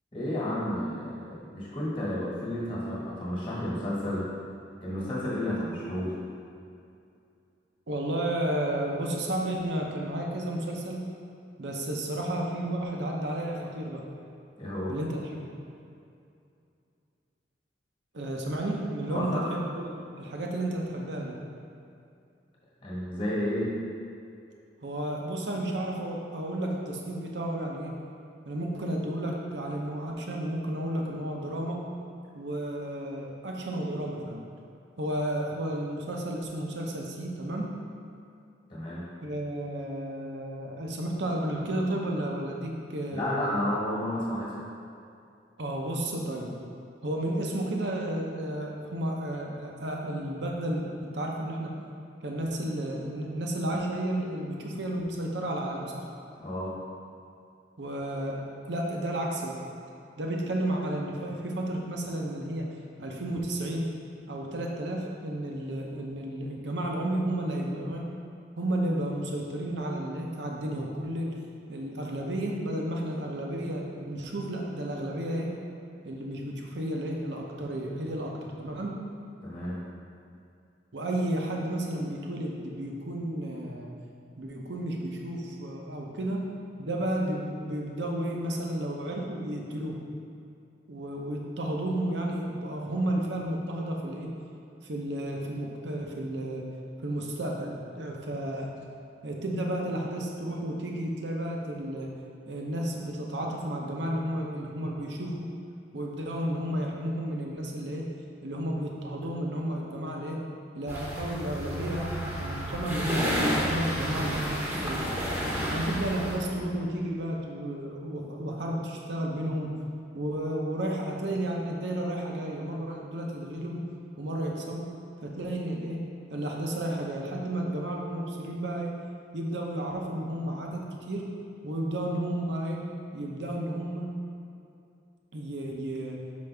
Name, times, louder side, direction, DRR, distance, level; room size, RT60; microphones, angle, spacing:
voice 1, 0.1-4.2 4.8-6.1 14.6-14.9 19.1-19.5 22.8-23.7 38.7-39.0 43.1-44.5 56.4-56.7 79.4-79.8, left 1 dB, 25° left, -7 dB, 1.3 m, -31 dB
voice 2, 7.9-11.1 11.6-14.0 14.9-15.5 18.1-21.4 24.8-28.0 28.5-31.8 32.3-34.4 35.0-37.7 39.2-43.4 45.6-46.5 47.0-51.7 52.2-56.1 57.8-59.6 60.2-62.7 63.0-63.9 64.3-68.1 68.6-71.3 71.7-75.6 76.0-79.0 80.9-83.9 84.4-86.5 86.8-90.0 90.9-94.3 94.8-96.7 97.0-98.7 99.2-102.1 102.5-105.5 105.9-108.1 108.4-110.4 110.7-115.1 115.7-119.8 120.1-123.8 124.2-124.9 125.2-129.0 129.3-131.3 131.6-132.8 133.1-134.1 135.3-136.2, right 1 dB, 65° right, 0 dB, 0.7 m, -32 dB
sound 1, 110.9-116.4, equal, 10° right, 0.9 m, -31 dB
5.3 x 5.2 x 3.4 m, 2.5 s
head